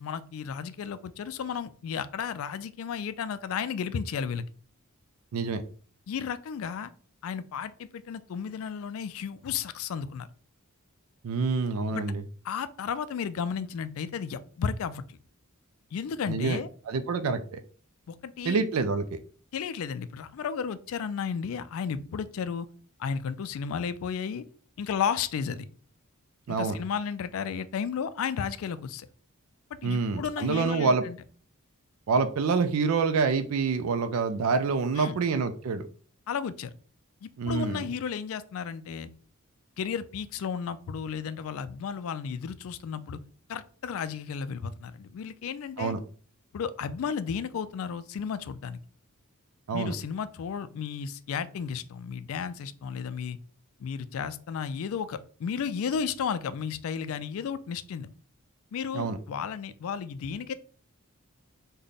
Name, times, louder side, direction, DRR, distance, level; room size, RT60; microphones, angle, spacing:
voice 1, 0.0-4.4 6.1-6.9 7.2-10.3 11.9-12.0 12.4-15.2 15.9-16.7 18.1-18.6 19.5-22.7 23.0-24.4 24.8-25.7 26.5-29.1 29.8-31.2 34.9-35.2 36.3-36.7 37.2-39.1 39.8-43.2 43.5-45.9 46.5-48.8 49.7-53.4 53.8-58.1 58.7-60.5, left 6 dB, 65° left, 14 dB, 0.3 m, -33 dB
voice 2, 5.3-5.6 11.2-12.2 16.3-16.6 16.9-17.6 18.4-19.2 26.5-26.8 29.8-31.0 32.1-35.9 37.4-37.8 45.8-46.0 49.7-49.9 58.9-59.2, right 4 dB, 70° right, 10 dB, 0.4 m, -27 dB
3.4 x 2.2 x 3.8 m, 0.42 s
head